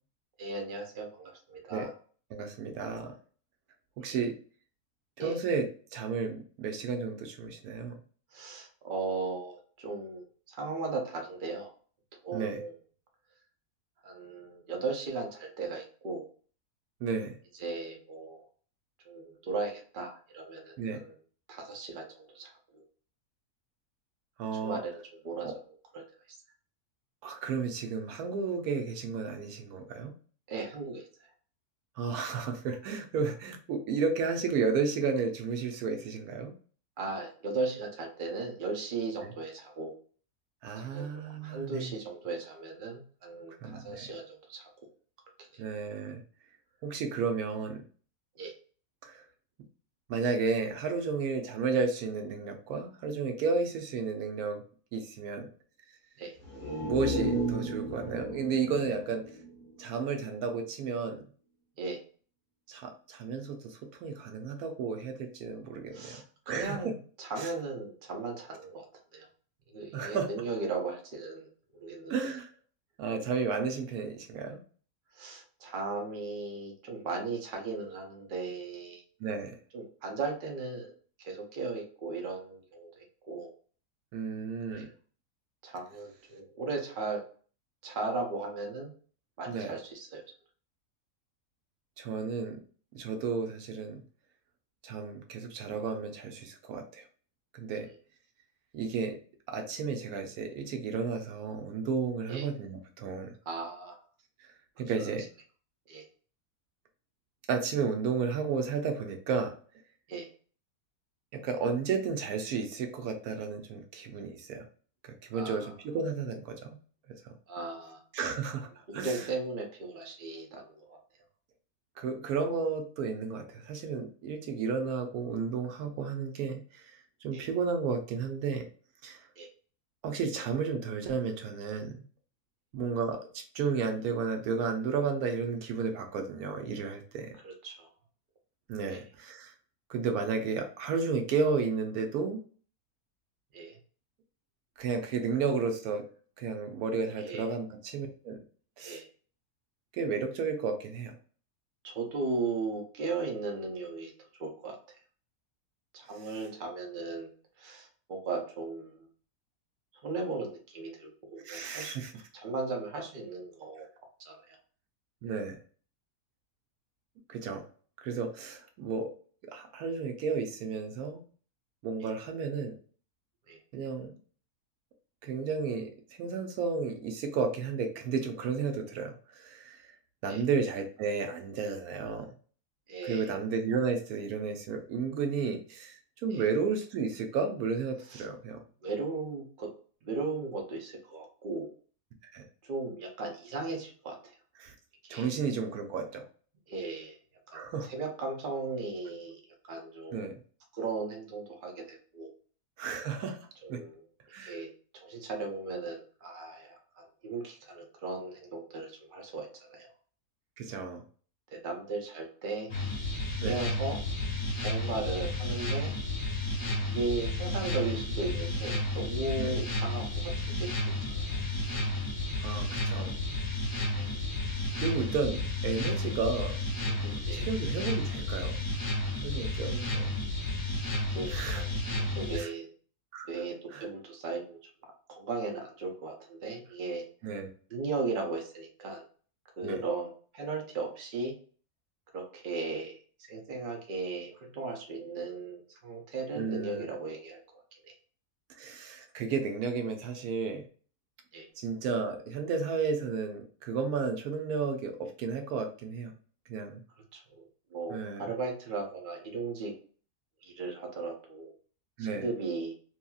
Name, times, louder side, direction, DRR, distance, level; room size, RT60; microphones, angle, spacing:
voice 1, 0.4-1.9 4.0-4.2 5.2-5.4 8.3-11.7 12.2-12.7 14.0-16.3 17.6-18.4 19.1-21.1 21.5-22.8 24.6-25.5 25.9-26.0 30.5-31.1 37.0-40.0 40.9-44.7 45.4-45.6 48.4-48.5 56.2-56.4 61.8-62.0 65.9-68.9 69.1-69.3 69.7-72.1 75.1-79.0 79.7-80.9 81.2-83.5 84.7-84.8 85.6-87.2 87.8-88.9 89.4-90.2 97.8-97.9 102.3-102.5 103.5-104.0 104.9-105.1 105.9-106.1 110.1-110.3 115.3-115.7 117.5-118.0 118.9-121.0 127.3-127.5 129.4-129.5 137.4-137.9 138.9-139.0 143.5-143.8 147.2-147.5 148.8-149.1 151.8-154.1 154.4-154.8 155.9-157.3 157.6-159.1 160.0-163.9 164.2-164.6 173.5-173.6 180.3-180.4 182.9-183.3 186.3-186.4 188.1-188.3 188.8-189.7 190.0-191.7 192.6-194.3 195.0-195.3 196.7-197.2 197.5-199.4 199.7-200.3 200.7-202.3 203.6-204.0 204.4-204.7 205.0-209.9 211.5-212.7 213.4-214.0 214.6-215.9 216.9-221.3 223.9-224.2 227.3-227.4 229.5-230.0 230.9-232.7 233.3-237.0 237.7-239.1 239.6-241.3 242.1-243.0 243.3-247.6 251.3-251.5 257.1-257.2 257.7-259.7 260.4-261.5 262.0-262.7, right 3 dB, 45° right, 1 dB, 0.7 m, -37 dB
voice 2, 2.3-3.1 4.0-4.3 5.2-5.6 5.9-8.0 12.3-12.6 17.0-17.4 20.8-21.0 24.4-24.8 25.4-25.6 27.2-30.1 32.0-36.5 40.6-41.9 43.6-44.1 45.6-46.2 46.8-47.8 49.0-49.2 50.1-54.6 54.9-55.5 56.8-59.2 59.8-61.2 62.7-66.2 66.5-66.9 67.4-67.5 69.9-70.3 72.1-72.5 73.0-74.6 79.2-79.6 84.1-84.9 89.5-89.7 92.0-92.6 92.9-94.0 94.8-97.0 97.5-97.9 98.7-99.2 99.5-103.3 104.8-105.2 107.5-109.5 111.3-114.6 115.0-116.7 117.2-117.3 118.1-118.7 118.9-119.3 122.0-128.6 129.0-129.2 130.0-132.0 132.7-137.3 138.7-139.5 139.9-142.4 144.8-146.1 146.4-148.4 148.8-149.0 149.9-151.1 161.4-162.1 165.2-165.6 167.3-167.6 168.0-169.1 169.5-171.2 171.8-172.7 173.7-174.2 175.2-175.9 176.2-179.8 180.2-182.3 183.0-188.6 192.3-192.4 194.6-194.7 195.1-196.2 197.5-197.9 200.1-200.3 202.8-203.4 203.7-203.8 204.3-204.6 210.6-211.0 213.4-213.6 219.4-219.5 222.4-223.2 224.8-228.6 229.0-230.1 231.3-231.6 232.3-232.5 233.1-233.3 233.7-233.9 237.2-237.5 239.6-239.8 246.4-246.8 248.6-250.7 251.6-256.1 256.5-256.8 257.9-258.3 262.0-262.3, right 5 dB, 80° right, 4 dB, 1.1 m, -33 dB
sound 1, 56.4-60.1 60.5-60.6, right 1 dB, 10° right, 0.8 m, -34 dB
sound 2, 212.7-232.4, left 1 dB, 40° left, 1.0 m, -32 dB
2.9 x 2.6 x 2.3 m, 0.42 s
omnidirectional pair, 1.6 m